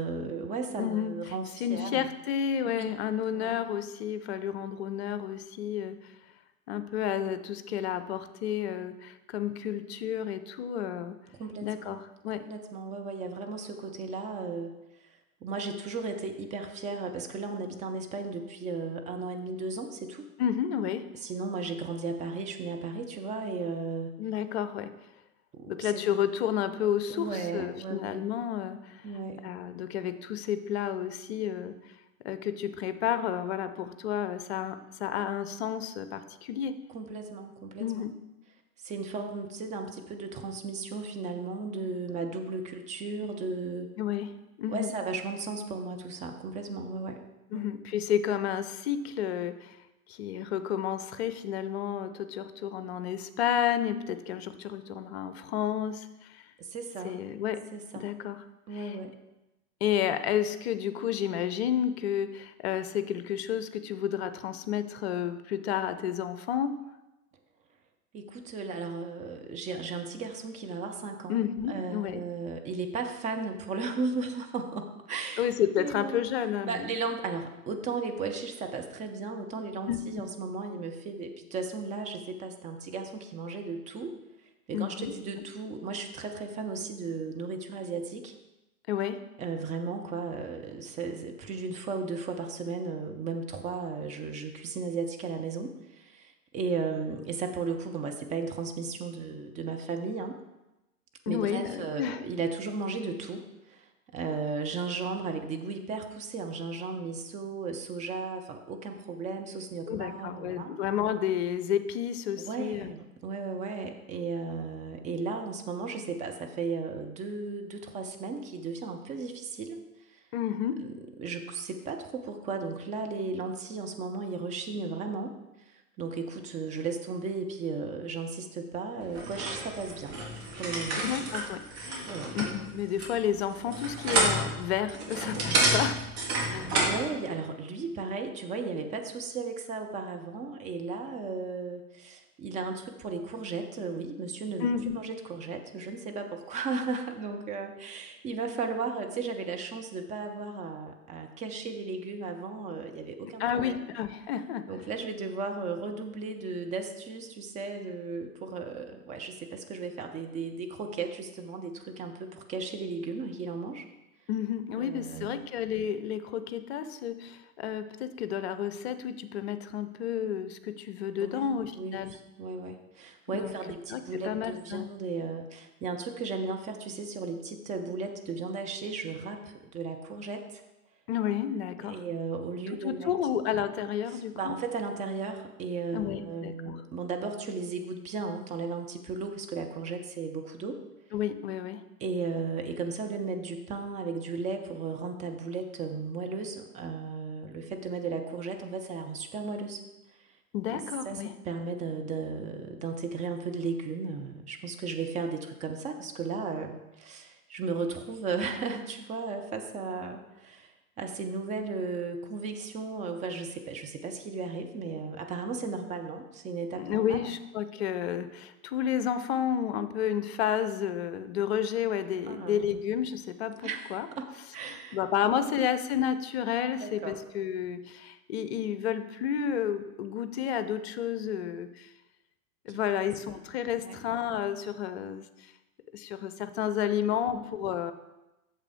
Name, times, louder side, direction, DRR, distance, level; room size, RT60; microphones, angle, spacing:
voice 1, 0.0-2.1 2.6-2.9 3.3-3.6 11.4-12.0 12.5-14.7 15.4-20.3 21.2-24.1 25.5-26.1 27.1-28.2 29.0-29.4 36.9-38.1 38.8-43.9 44.7-47.2 47.5-47.8 56.6-57.3 57.7-58.1 58.7-59.2 68.1-75.5 75.8-76.2 76.6-84.1 84.7-88.3 89.4-100.4 101.3-110.7 112.4-119.8 120.1-120.2 120.8-120.9 121.2-125.3 125.7-130.2 130.6-131.0 132.1-132.3 136.4-153.8 154.7-163.8 164.8-165.4 171.2-180.6 181.8-183.1 184.1-190.8 192.0-199.8 200.7-217.3 222.2-222.7 223.6-225.6 226.7-227.2 232.7-233.1 233.7-234.0 236.9-237.4, right 4 dB, 15° right, 5 dB, 0.5 m, -35 dB
voice 2, 0.8-1.1 1.6-6.0 6.7-11.1 11.6-12.4 20.4-21.0 24.2-24.9 25.7-29.1 29.4-31.7 32.2-36.7 37.8-38.1 44.0-44.3 44.6-44.9 47.5-49.8 50.1-56.5 57.0-57.6 57.9-58.4 58.8-59.0 59.8-66.7 71.3-72.2 75.4-76.9 79.9-80.2 84.7-85.1 88.9-89.2 101.3-102.2 109.9-112.9 120.3-120.8 131.0-132.1 132.3-136.0 136.5-136.8 144.6-145.0 153.4-154.6 164.3-172.1 173.3-173.6 173.9-174.9 181.1-182.0 182.7-184.6 185.9-186.8 191.1-191.8 200.5-201.3 216.8-224.1 224.7-231.9 232.6-235.2 235.9-237.9, left 9 dB, 45° left, 11 dB, 0.7 m, -31 dB
sound 1, 129.1-137.0, right 2 dB, 45° right, 2.3 m, -30 dB
8.2 x 6.9 x 3.6 m, 0.98 s
figure-of-eight pair, 95°, 44 cm